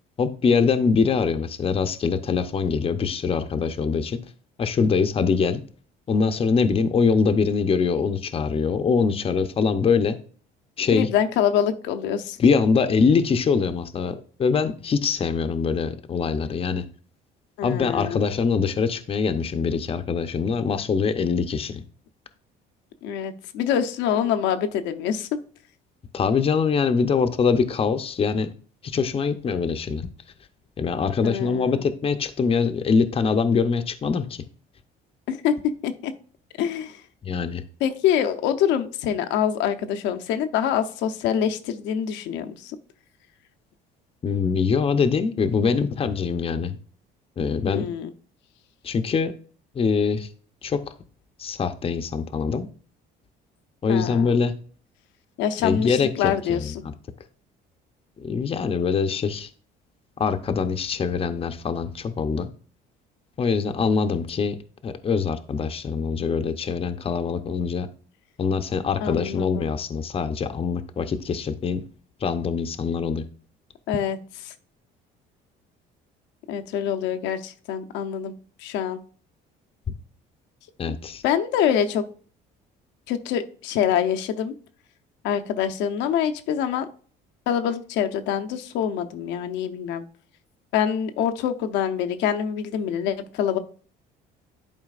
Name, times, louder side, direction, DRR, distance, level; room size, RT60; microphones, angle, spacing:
voice 1, 0.2-4.2 4.6-5.6 6.1-10.2 10.8-11.1 12.4-16.9 17.6-21.8 26.1-28.5 28.8-30.1 30.8-34.4 37.2-37.6 44.2-46.8 47.4-47.9 48.8-49.3 49.7-50.3 50.6-50.8 51.4-52.7 53.8-54.5 55.6-56.9 58.2-59.5 60.2-62.5 63.4-64.6 64.8-67.9 68.4-71.8 72.2-73.2 80.8-81.2, left 5 dB, 30° left, 8 dB, 0.7 m, -23 dB
voice 2, 10.9-12.4 17.6-18.2 23.0-25.4 31.2-31.8 35.3-35.5 35.8-36.1 36.6-37.0 37.8-42.8 47.6-48.1 53.9-54.4 55.4-56.8 69.0-69.7 73.9-74.2 74.4-74.5 76.5-78.3 78.6-79.0 80.9-81.0 81.2-82.0 83.1-84.5 85.2-86.9 87.5-90.0 90.7-93.6, left 9 dB, 85° left, 7 dB, 0.8 m, -25 dB
11.0 x 4.5 x 2.4 m, 0.43 s
cardioid pair, 105°, 19 cm